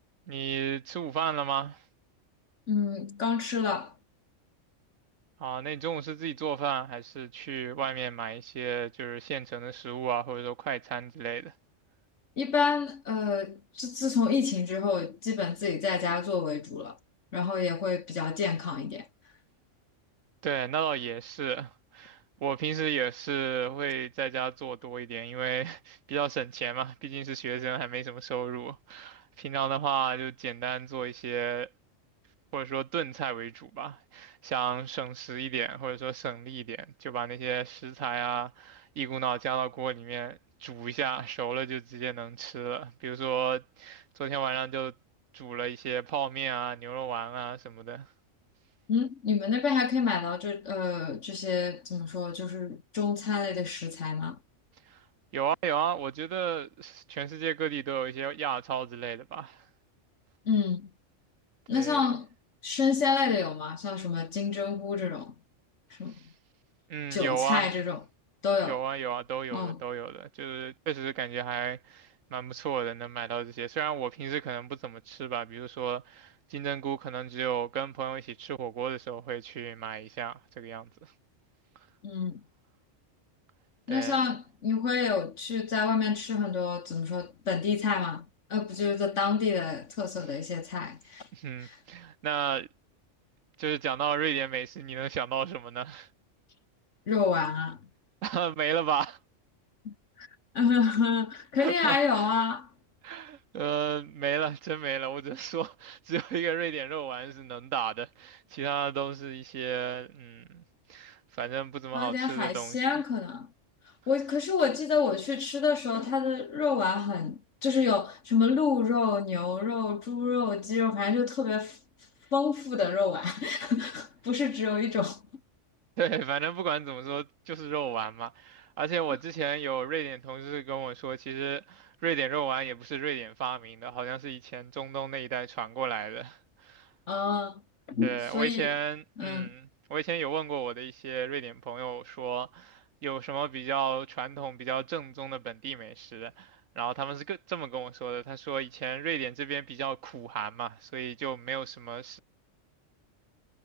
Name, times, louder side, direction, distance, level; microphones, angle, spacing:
voice 1, 0.3-1.8 5.4-11.5 20.4-31.7 32.5-44.9 45.3-48.1 54.9-55.0 55.3-59.6 61.7-62.1 66.9-67.7 68.7-81.1 83.9-84.2 91.3-92.7 93.6-96.1 98.2-99.2 101.6-102.3 103.0-110.6 110.9-112.8 126.0-136.9 138.0-152.2, right 9 dB, 85° right, 1.4 m, -33 dB
voice 2, 2.7-3.9 12.4-17.0 17.3-19.1 48.9-54.4 60.5-60.9 61.7-62.3 62.6-65.3 65.9-66.2 67.1-68.0 68.4-68.8 69.5-69.8 82.0-82.4 83.9-88.3 88.5-91.3 91.6-91.8 97.1-97.8 99.9-100.3 100.6-102.7 111.9-113.5 114.1-121.8 122.3-125.2 137.1-137.6 137.9-138.7 139.2-139.5, left 5 dB, 70° left, 1.8 m, -28 dB
omnidirectional pair, 1.3 m